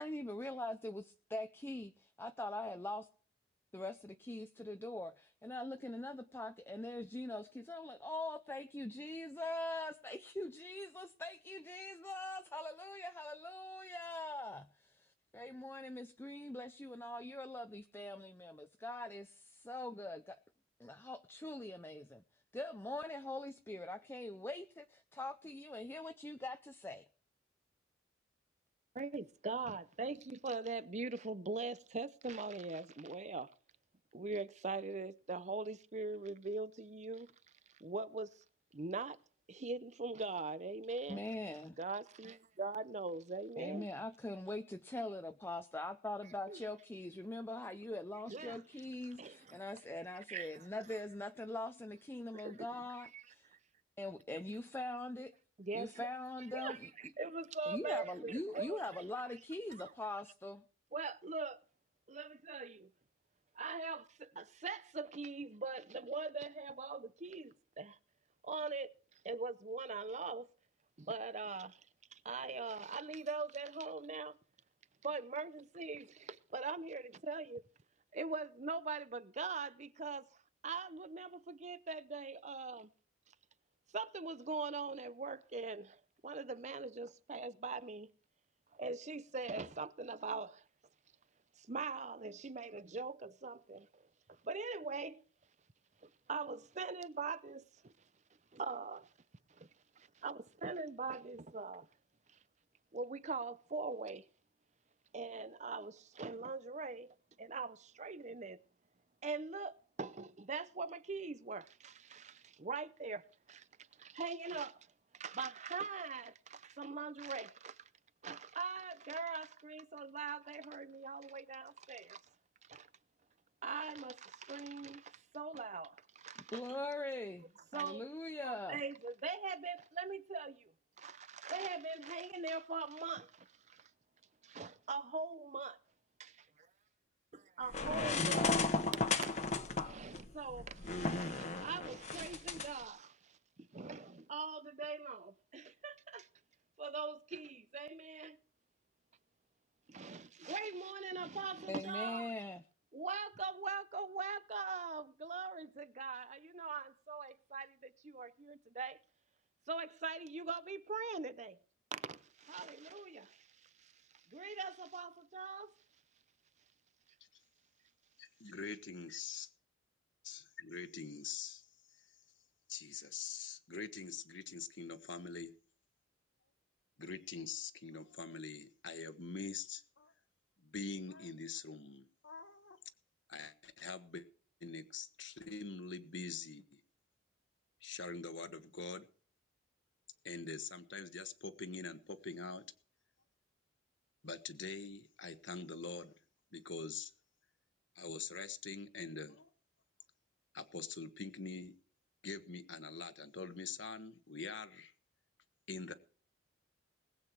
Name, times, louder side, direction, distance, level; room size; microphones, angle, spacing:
voice 1, 0.0-3.1 3.7-20.4 20.8-22.2 22.5-27.0 41.1-41.8 43.6-53.6 54.0-55.3 55.7-56.9 57.7-60.6 126.5-128.8 151.7-152.6, left 1 dB, 10° left, 0.5 m, -43 dB
voice 2, 28.9-33.5 34.1-37.3 37.8-38.3 38.7-39.2 39.5-41.2 41.8-43.9 46.5-46.6 48.3-48.6 49.2-49.6 50.3-50.5 52.3-52.5 53.1-53.2 55.6-56.1 56.5-58.9 59.8-59.9 60.9-61.6 62.1-62.9 63.6-68.0 68.4-68.9 69.2-70.5 71.0-71.8 72.1-74.4 75.0-77.6 78.1-80.2 80.6-82.9 83.9-88.1 88.7-90.6 91.6-94.0 94.4-95.2 96.3-97.9 98.5-99.1 99.6-99.7 100.0-101.9 102.9-104.3 105.1-108.6 109.2-113.6 114.0-114.8 115.1-117.8 118.2-122.2 122.7-122.9 123.6-126.8 127.7-128.0 128.4-130.7 131.0-133.8 134.4-135.8 136.2-136.7 137.3-138.5 138.9-143.3 143.7-146.3 146.8-148.4 149.9-152.3 152.9-159.0 159.7-161.6 161.9-163.9 164.3-165.7, right 4 dB, 40° right, 0.7 m, -42 dB
sound 1, 137.7-142.7, left 3 dB, 35° left, 1.2 m, -35 dB
voice 3, 168.2-169.5 170.2-171.6 172.7-175.5 177.0-180.1 180.6-182.8 183.3-184.3 184.6-186.8 187.8-189.1 190.2-192.6 194.2-196.1 196.5-197.1 197.9-199.5 200.5-201.7 202.2-204.9 205.7-205.9, left 5 dB, 80° left, 1.3 m, -45 dB
20.0 x 8.8 x 4.6 m
head